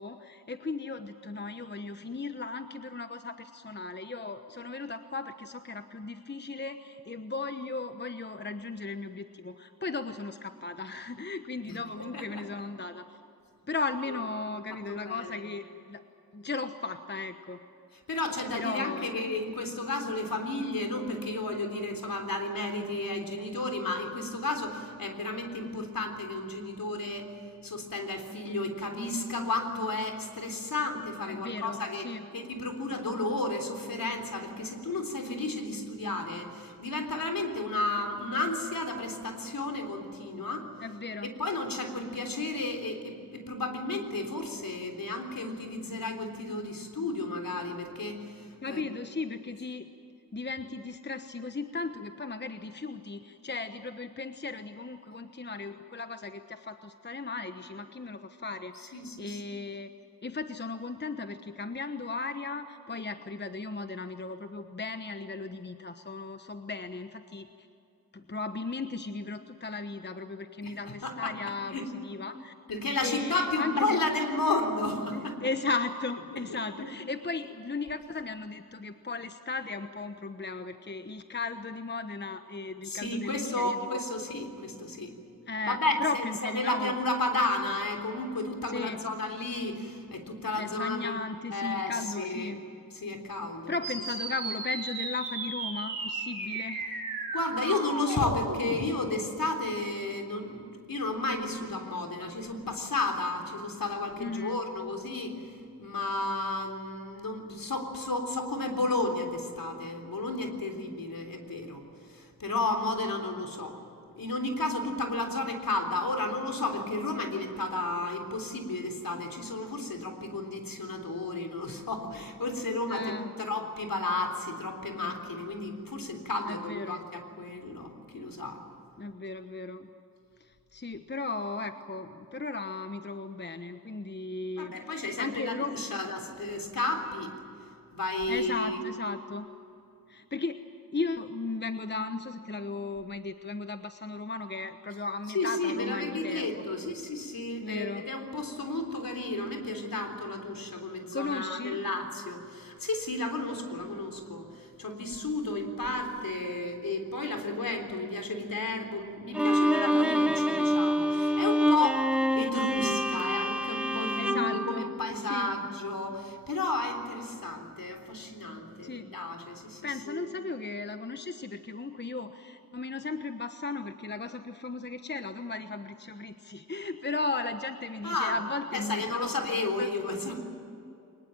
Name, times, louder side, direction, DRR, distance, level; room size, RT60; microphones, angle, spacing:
voice 1, 0.0-13.2 13.7-16.0 16.3-17.6 18.5-19.1 31.3-32.3 40.8-41.3 48.6-49.9 50.3-59.9 60.2-67.5 68.1-72.5 73.0-74.0 75.1-84.0 85.5-86.9 88.7-89.0 90.6-92.6 93.7-97.0 104.2-104.6 122.9-123.3 126.5-127.0 129.0-129.9 130.4-134.7 135.2-135.7 138.3-139.5 140.1-140.6 140.9-146.6 147.6-148.0 151.1-151.8 164.2-164.9 165.2-165.5 168.8-169.1 169.8-179.3 179.6-179.9, left 3 dB, 30° left, 9 dB, 1.1 m, -36 dB
voice 2, 11.7-12.4 14.1-14.2 14.9-15.4 18.1-27.3 27.6-32.1 32.3-40.7 41.2-48.8 58.9-59.4 70.9-71.3 71.7-71.9 72.7-75.3 76.5-76.9 82.8-85.1 85.6-91.2 91.5-92.6 92.9-93.7 97.3-105.4 105.8-111.8 112.1-113.7 114.2-128.6 134.6-137.3 137.9-138.8 145.3-162.0 162.3-170.2 178.0-178.4 178.7-180.4, left 2 dB, 70° left, 4 dB, 3.7 m, -32 dB
sound 1, 93.8-98.8, right 3 dB, 60° right, 4.5 m, -35 dB
sound 2, 98.1-99.1, left 6 dB, 50° left, 1.0 m, -36 dB
Bowed string instrument, 159.3-165.6, equal, 5° right, 1.1 m, -27 dB
23.0 x 20.5 x 9.2 m, 2.6 s
cardioid pair, 60°, 36 cm